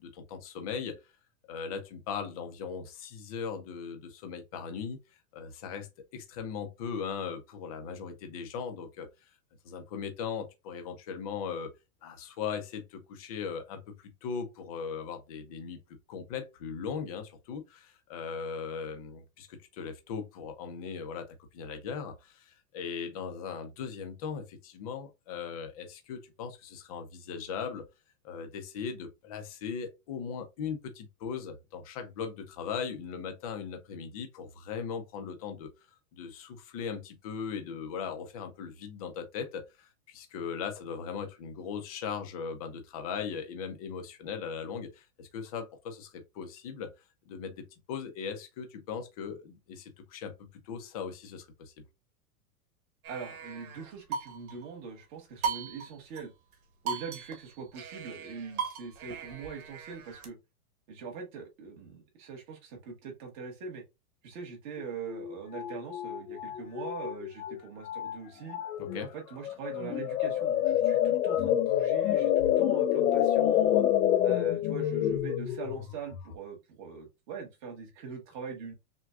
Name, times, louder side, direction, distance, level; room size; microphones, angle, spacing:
voice 1, 0.0-1.0 1.5-5.0 5.3-9.1 9.6-11.7 12.0-13.9 14.2-15.8 16.1-27.8 28.2-35.7 36.1-46.9 47.3-51.7 68.8-69.1, left 6 dB, 25° left, 0.5 m, -38 dB
sound 1, 53.0-54.7 55.4-56.2 56.5-56.6 56.9-60.3, right 6 dB, 75° right, 1.5 m, -38 dB
voice 2, 53.1-56.3 56.8-60.4 60.9-63.8 64.2-68.6 68.9-73.8 74.2-78.7, right 5 dB, 35° right, 1.3 m, -42 dB
Bitmaps & wavs Experiment, 64.8-64.9 65.1-67.6 67.9-68.2 68.5-69.0 69.4-76.3, left 11 dB, 80° left, 0.6 m, -27 dB
5.9 x 2.3 x 2.4 m
supercardioid pair, 165°, 44 cm